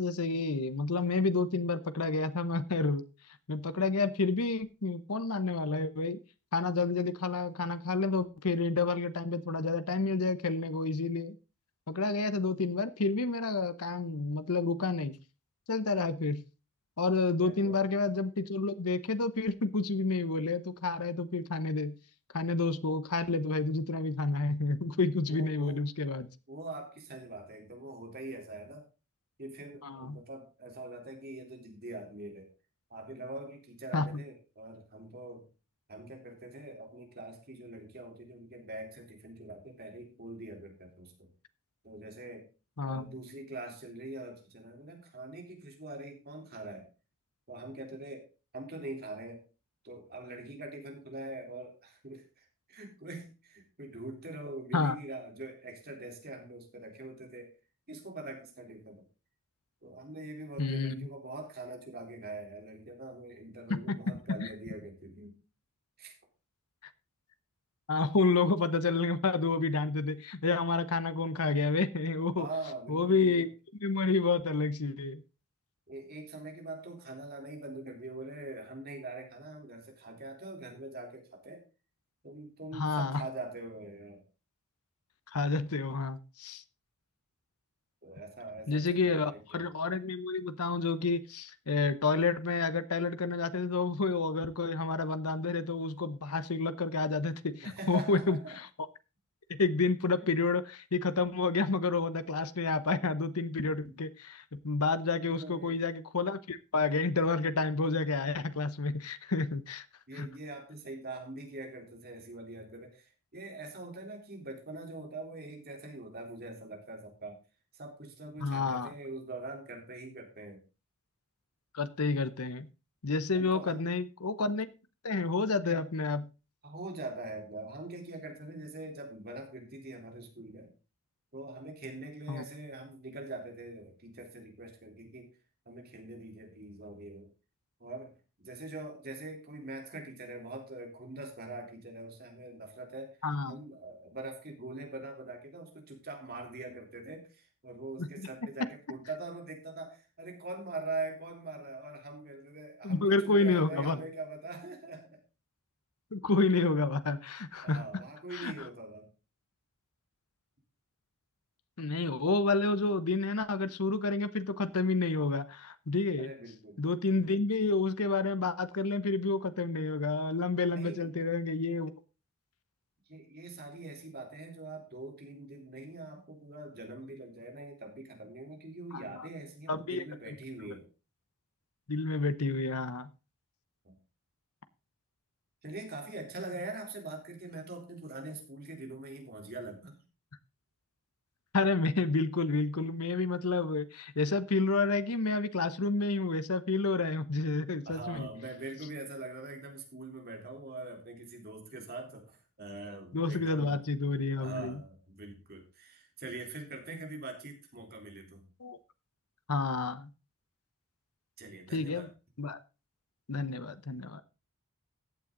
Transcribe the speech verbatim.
जैसे कि मतलब मैं भी दो तीन बार पकड़ा गया था, मगर मैं पकड़ा गया फिर भी कौन मानने वाला है भाई। खाना जल्दी जल्दी खा खाना खा ले तो फिर इंटरवल के टाइम पे थोड़ा ज्यादा टाइम मिल जाए खेलने को, इसीलिए पकड़ा गया था दो तीन बार, फिर भी मेरा काम मतलब रुका नहीं, चलता रहा फिर। और दो अरे तीन वाह। बार के बाद जब टीचर लोग देखे तो फिर कुछ भी नहीं बोले, तो खा रहे तो फिर खाने दे, खाने दो उसको, खा ले तो भाई तू जितना भी खाना है कोई कुछ भी वो नहीं वो बोले उसके बाद। वो आपकी सच बात है एकदम, वो होता ही ऐसा है ना कि फिर हाँ मतलब ऐसा हो जाता है कि ये तो जिद्दी आदमी है। आप ही लगाओ कि टीचर आते हाँ थे और हम तो हम क्या करते थे, अपनी क्लास की जो लड़कियां होती थी उनके बैग से टिफिन चुरा के पहले ही खोल दिया करते थे उसको। तो जैसे अ, हाँ दूसरी क्लास चल रही है और टीचर आ रही है, खाने की खुशबू आ रही है, कौन खा रहा है? तो हम कहते थे हम तो नहीं खा रहे हैं। तो अब लड़की का टिफिन खुला है और कोई कोई ढूंढते रहो, मिल ही हाँ नहीं रहा। जो एक्स्ट्रा डेस्क है हमने उस पर रखे होते थे, किसको पता किसका टिफिन है। तो हमने ये भी बहुत लड़कियों हम्म। का बहुत खाना चुरा के खाया है। लड़कियां ना हमें इंटरवल में बहुत गालियां दिया करती थी। हाँ उन लोगों को पता चलने के बाद वो भी डांटते थे, भैया हमारा खाना कौन खा गया बे वो हाँ वो बिल्कुल भी बिल्कुल। मेमोरी बहुत अलग सी है। ए, एक समय के बाद तो खाना लाना ही बंद कर दिया, बोले हम नहीं ला रहे खाना, हम घर से खा के आते हो, घर में जाके खाते हैं। तुम तुम सब खा हाँ जाते हो। खा जाते हो हाँ। तो ऐसा ऐसा जैसे कि चलता था एक और और एक मेमोरी बताऊं, जो कि टॉयलेट में अगर टॉयलेट करने जाते थे तो वो अगर कोई हमारा बंदा अंदर है तो उसको बाहर से लग करके आ जाते थे टाइम। वो एक दिन पूरा पीरियड ही खत्म हो गया मगर वो बंदा क्लास नहीं आ पाया, दो तीन पीरियड के बाद जाके उसको कोई जाके खोला, फिर आ गया इंटरवल के टाइम पे, हो जाके आया क्लास में ये ये आपने सही कहा, हम भी किया करते थे ऐसी वाली हरकतें। ये ऐसा होता है ना कि बचपना जो होता है वो एक जैसा ही होता है, मुझे ऐसा लगता है सबका। सब कुछ ना कुछ हाँ हरकतें उस दौरान करते ही करते हैं। करते ही करते हैं, जैसे भी हम वो तो करने ही वो करने ही करते हैं, हो जाते हैं अपने आप। हो जाता है मतलब। हम क्या किया करते थे, जैसे जब बर्फ गिरती थी हमारे स्कूल में, तो हमें खेलने के लिए हाँ ऐसे हम निकल जाते थे टीचर से रिक्वेस्ट करके कि हमें खेलने दीजिए प्लीज, और ये वो। और जैसे जो जैसे कोई मैथ्स का टीचर है, बहुत खुंदस भरा टीचर है, उससे हमें नफरत है। हाँ हम अ, बर्फ के गोले बना बना के ना उसको चुपचाप मार दिया करते थे। और वो उसके सर पे जाके फूटता था और वो देखता था, अरे कौन मार रहा है, कौन मार रहा है। और हम कहते थे हम तो मगर कोई छूटे नहीं हैं भाई, होगा बाहर, हमें क्या पता। कोई नहीं होगा हाँ बाहर वहां कोई नहीं होता था। नहीं वो वाले वो जो दिन है ना, अगर शुरू करेंगे फिर तो खत्म ही नहीं होगा, ठीक है। अरे बिल्कुल। दो तीन दिन भी उसके बारे में बात कर लें फिर भी वो खत्म नहीं होगा, लंबे लंबे नहीं, चलते रहेंगे ये वो। ये ये सारी ऐसी बातें हैं जो आप दो तीन दिन नहीं, आपको पूरा जन्म भी लग जाए ना ये तब भी खत्म नहीं होंगे, क्योंकि वो यादें हाँ, ऐसी हैं, वो अब भी ये दिल में खत्म बैठी नहीं हुई होगा, हैं। दिल में बैठी हुई है हाँ। चलिए, काफी अच्छा लगा यार आपसे बात करके। मैं तो अपने पुराने स्कूल के दिनों में ही पहुंच गया लगभग। अरे मैं बिल्कुल बिल्कुल, मैं भी मतलब ऐसा फील हो रहा है कि मैं अभी क्लासरूम में ही हूँ, ऐसा फील हो रहा है मुझे सच में। हाँ मैं, मेरे को भी ऐसा लग रहा था एकदम स्कूल में बैठा हूँ और अपने किसी दोस्त के साथ अ, दोस्त के साथ एकदम। बातचीत हो रही है भाई। हाँ बिल्कुल। चलिए फिर करते हैं कभी बातचीत, मौका मिले तो। हाँ चलिए ठीक है। धन्यवाद। बा- धन्यवाद धन्यवाद।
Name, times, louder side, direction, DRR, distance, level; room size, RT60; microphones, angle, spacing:
voice 1, 0.0-3.0 3.5-6.2 6.5-11.4 11.9-15.2 15.7-16.4 17.0-21.9 22.3-26.3 29.8-30.2 33.9-34.2 42.8-43.1 54.7-55.0 60.6-61.1 63.7-64.0 64.4-64.5 67.9-72.5 72.9-73.5 73.8-75.2 82.7-83.2 85.3-86.6 88.7-98.7 99.5-109.8 110.1-110.3 118.4-118.9 121.7-122.7 123.0-124.7 125.0-126.3 132.3-132.4 143.2-143.6 148.0-148.3 152.8-154.0 156.1-157.8 158.3-158.5 161.8-166.3 166.8-171.9 178.9-179.3 179.7-180.3 180.6-180.7 181.9-183.1 191.5-198.3 203.1-204.8 208.6-208.8 209.5-210.1 211.7-212.1 212.4-212.6 213.3-214.2, left 3 dB, 85° left, 14 dB, 1.0 m, -30 dB
voice 2, 17.4-17.9 25.3-25.8 26.5-28.8 29.4-32.5 32.9-35.5 35.9-41.3 41.8-42.5 42.8-46.9 47.5-49.4 49.8-57.5 57.9-59.0 59.8-65.3 66.0-66.1 72.4-73.5 75.9-81.6 82.2-84.2 88.0-89.7 97.6-98.6 100.2-100.3 103.8-104.0 105.2-105.8 110.1-117.4 117.7-120.6 123.3-124.0 125.7-125.9 126.6-130.7 131.3-135.3 135.7-137.3 137.8-143.2 143.5-155.2 157.6-159.1 166.2-166.8 167.1-167.4 170.7-171.1 173.1-180.9 183.8-184.0 185.6-190.0 197.9-203.8 204.3-208.5 211.4-212.1, right 2 dB, 45° right, 3 dB, 3.8 m, -43 dB
15.0 x 8.7 x 3.9 m, 0.31 s
head